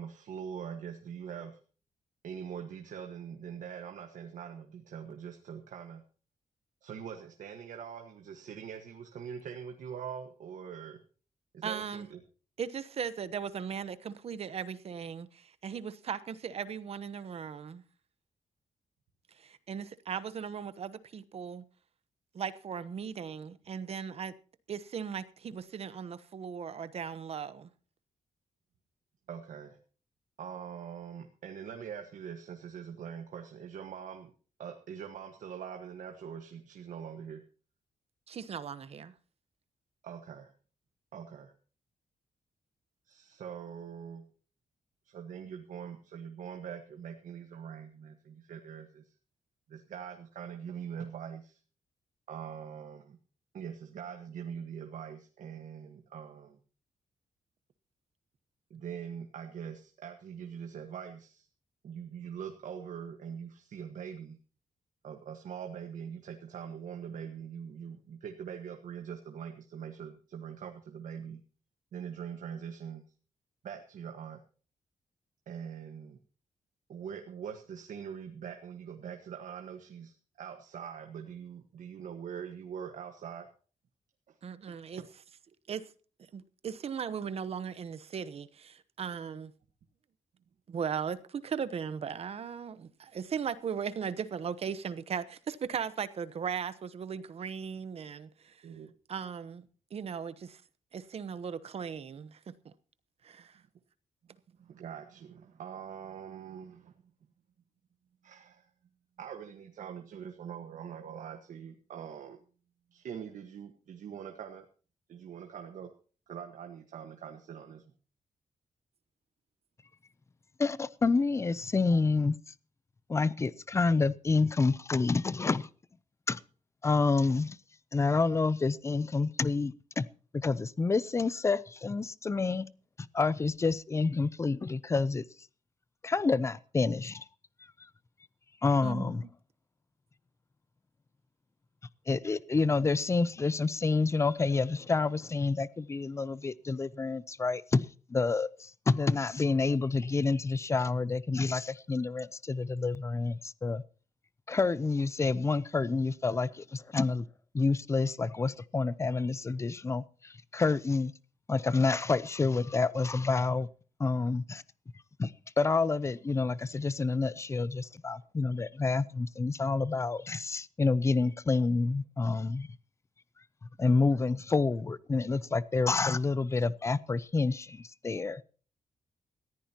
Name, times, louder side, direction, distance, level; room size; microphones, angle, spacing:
voice 1, 0.0-1.6 2.2-6.0 6.8-11.0 11.5-12.2 29.3-29.8 30.4-34.3 34.6-37.4 40.0-40.5 41.1-41.5 43.0-44.3 45.0-49.1 49.7-51.6 52.3-53.2 53.5-56.6 58.7-61.5 61.8-64.4 65.0-71.4 71.9-73.0 73.6-74.4 75.5-76.2 76.9-83.5 84.3-84.4 84.7-85.1 98.6-98.9 104.6-106.9 108.2-108.7 109.2-112.4 112.9-114.7 115.1-115.9 116.3-117.8, right 8 dB, 80° right, 1.5 m, -43 dB
voice 2, 11.6-12.1 12.6-17.8 19.4-21.6 22.3-24.3 24.7-27.7 38.3-39.1 84.4-85.0 85.7-85.9 86.3-89.5 90.7-98.6 99.1-99.6 99.9-100.6 100.9-102.4 102.6-102.7 103.2-103.5 138.8-139.2, right 7 dB, 55° right, 1.0 m, -38 dB
voice 3, 120.6-122.4 123.1-125.7 126.3-126.4 126.8-127.6 127.9-130.1 130.3-132.7 133.1-135.2 136.0-137.2 138.6-139.2 142.1-153.8 154.5-157.3 157.5-161.1 161.5-163.7 164.0-164.6 165.2-165.3 165.6-172.7 173.8-178.4, left 4 dB, 20° left, 0.5 m, -28 dB
19.5 x 14.5 x 2.9 m
wide cardioid pair, 150°, 13 cm